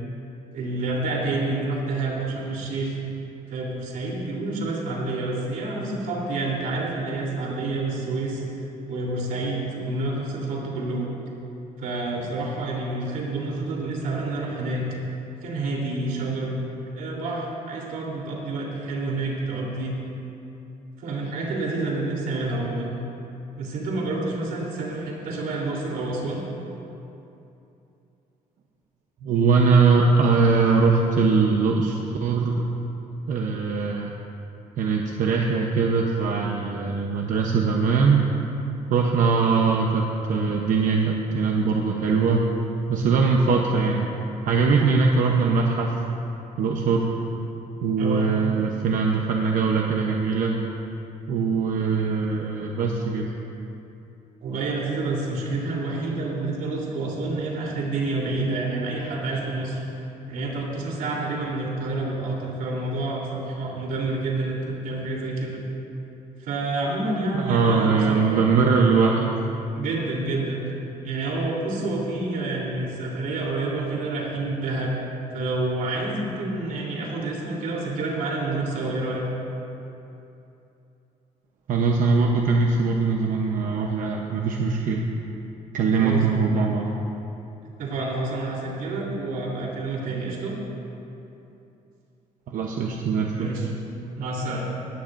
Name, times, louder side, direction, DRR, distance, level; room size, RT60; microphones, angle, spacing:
voice 1, 0.5-3.0 3.5-11.1 11.8-14.9 15.4-16.6 16.9-20.0 21.0-22.9 23.6-26.4 48.0-48.3 54.4-65.6 66.4-68.5 69.1-69.4 69.7-70.6 71.0-75.0 75.3-79.3 86.0-86.3 87.6-90.6 93.3-93.7 94.1-94.6, right 2 dB, 85° right, -4 dB, 3.6 m, -28 dB
voice 2, 29.2-32.6 33.3-34.1 34.8-38.3 38.9-42.4 42.9-44.1 44.4-45.9 46.6-47.1 47.8-50.5 51.3-53.3 67.4-69.2 81.7-85.1 85.7-86.9 92.5-93.5, right 4 dB, 65° right, 0 dB, 1.0 m, -21 dB
19.5 x 14.5 x 2.7 m, 2.8 s
cardioid pair, 150°, 15 cm